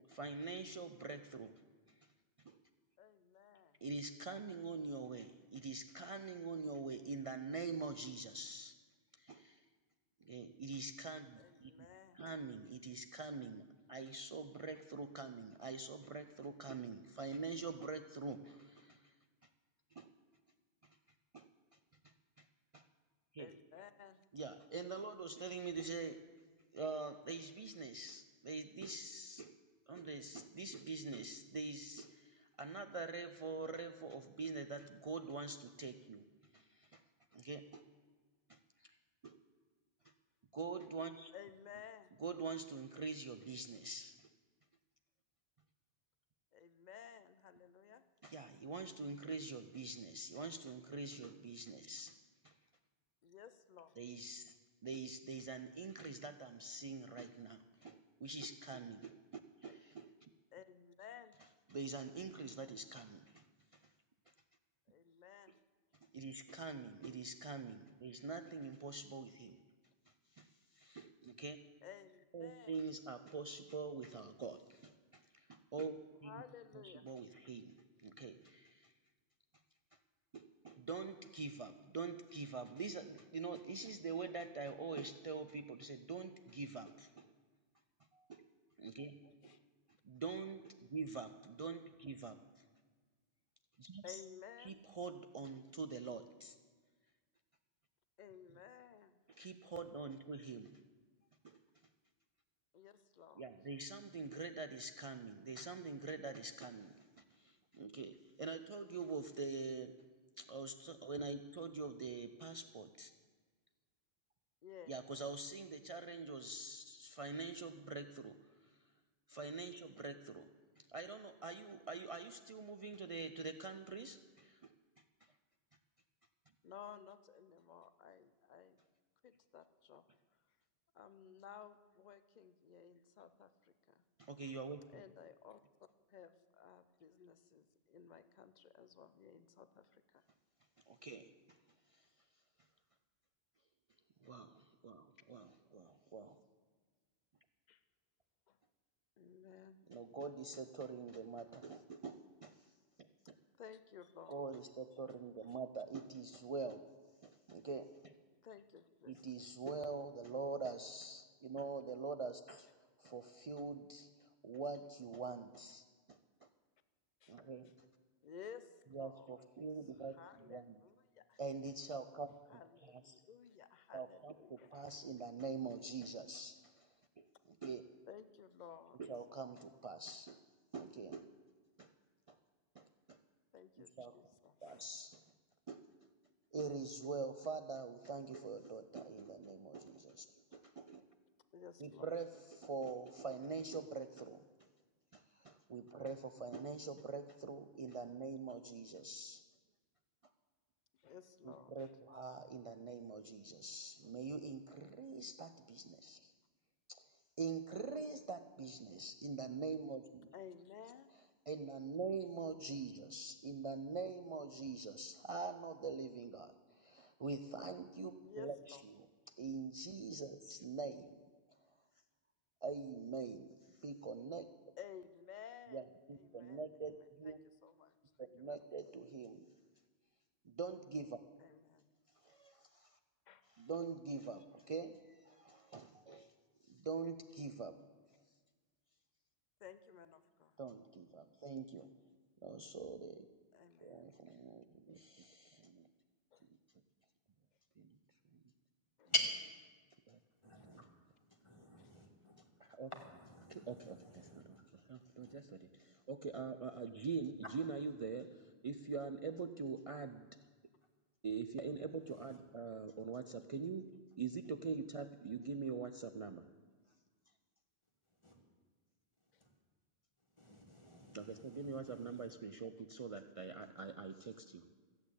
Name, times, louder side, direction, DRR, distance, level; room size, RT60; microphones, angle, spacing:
voice 1, 0.0-1.5 1.9-2.1 2.4-2.6 3.8-8.7 9.1-9.7 10.2-11.9 12.1-19.1 19.9-20.1 20.8-21.0 21.3-21.5 22.0-22.5 22.7-22.9 23.3-23.5 24.3-26.2 26.7-29.6 29.9-36.3 36.5-37.0 37.3-37.8 38.5-39.0 39.2-39.4 40.0-40.1 40.5-41.3 42.2-44.3 48.2-52.2 52.4-52.6 54.0-54.5 54.8-60.3 61.7-63.5 63.7-63.9 64.3-64.4 65.5-65.6 66.0-69.6 70.1-71.6 72.3-76.4 76.8-78.9 80.3-87.3 88.1-88.5 88.8-89.6 90.0-92.6 93.8-94.2 94.6-96.6 99.3-100.8 101.4-101.6 103.3-109.9 110.4-113.1 114.9-118.8 119.3-120.5 120.8-125.3 134.2-135.0 140.9-141.6 141.9-142.1 144.2-146.4 149.9-152.7 153.0-153.4 154.3-156.9 157.2-158.1 159.1-162.7 163.0-166.5 167.3-167.7 168.9-170.8 171.4-173.2 173.9-177.8 179.0-180.4 180.7-181.3 181.8-181.9 182.3-182.4 182.8-183.2 184.0-184.1 184.6-185.2 185.7-185.9 186.5-190.3 190.5-191.1 191.8-194.7 195.1-199.4 201.4-206.3 206.9-210.3 211.5-219.1 219.4-221.2 222.6-224.5 225.7-227.4 228.2-229.5 230.4-231.2 232.2-233.0 233.5-236.3 236.6-237.8 240.6-241.9 242.4-243.3 243.8-245.9 247.8-248.0 248.3-248.4 250.1-250.2 250.7-250.9 252.6-252.9 253.5-260.3 261.2-263.9 264.2-266.4 271.1-274.7, right 4 dB, 45° right, 8 dB, 0.5 m, -45 dB
voice 2, 3.0-3.8 11.4-12.2 23.4-24.2 41.3-42.2 46.5-48.0 53.2-54.0 60.5-61.4 64.9-65.6 71.8-72.8 76.2-77.1 89.2-89.6 94.0-94.8 98.2-99.2 102.7-103.5 114.6-115.0 126.6-128.8 129.2-130.1 130.9-134.0 134.9-135.6 136.1-140.2 147.7-147.8 148.5-148.6 149.2-149.8 153.6-154.5 158.4-159.2 167.2-167.4 168.2-169.3 170.1-171.4 172.5-174.8 178.1-179.0 183.5-184.8 191.5-192.1 201.0-201.9 210.3-211.1 218.2-218.8 224.8-225.9 226.1-226.6 227.2-227.4 227.6-228.6 231.4-231.9 233.3-233.5 239.6-240.6 243.5-244.1 244.9-245.0 246.3-246.5 249.0-249.1 251.8-251.9 270.5-270.6, left 8 dB, 50° left, 13 dB, 0.7 m, -56 dB
voice 3, 250.4-250.8 251.3-252.4 252.9-254.6 255.2-255.3 262.1-262.4 268.2-268.3 270.4-272.3, left 2 dB, 30° left, 2 dB, 1.8 m, -44 dB
14.5 x 8.4 x 8.2 m, 1.4 s
omnidirectional pair, 1.1 m